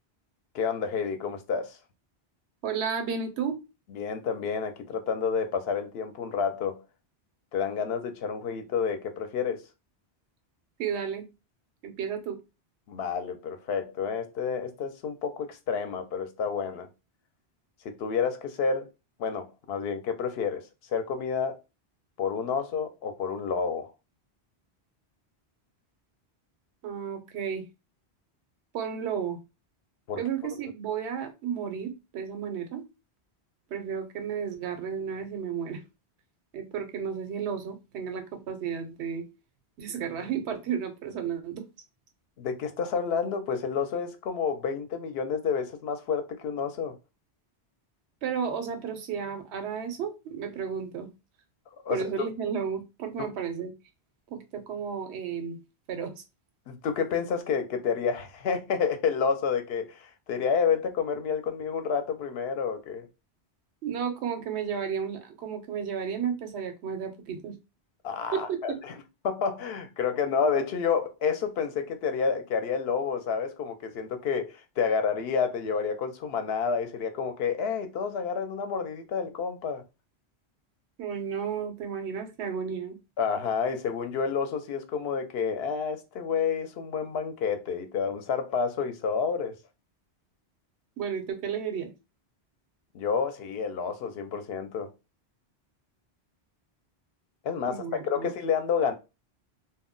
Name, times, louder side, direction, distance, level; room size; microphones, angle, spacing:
voice 1, 0.5-1.8 3.9-6.8 7.5-9.6 12.9-16.9 17.8-18.9 19.2-20.7 20.9-21.6 22.2-23.9 30.1-30.2 42.4-47.0 51.8-52.3 53.2-53.3 56.7-63.1 68.0-68.9 69.2-79.8 83.2-89.6 92.9-94.9 97.4-98.9, left 6 dB, 70° left, 0.8 m, -29 dB
voice 2, 2.6-3.6 10.8-11.3 11.8-12.4 26.8-27.6 28.7-29.4 30.2-32.8 33.7-35.8 36.5-39.3 39.8-41.6 48.2-51.1 51.9-53.7 54.3-55.6 55.9-56.2 63.8-67.5 68.3-68.8 81.0-83.0 91.0-91.9 97.7-98.3, right 7 dB, 85° right, 0.9 m, -33 dB
2.3 x 2.0 x 3.7 m
omnidirectional pair, 1.1 m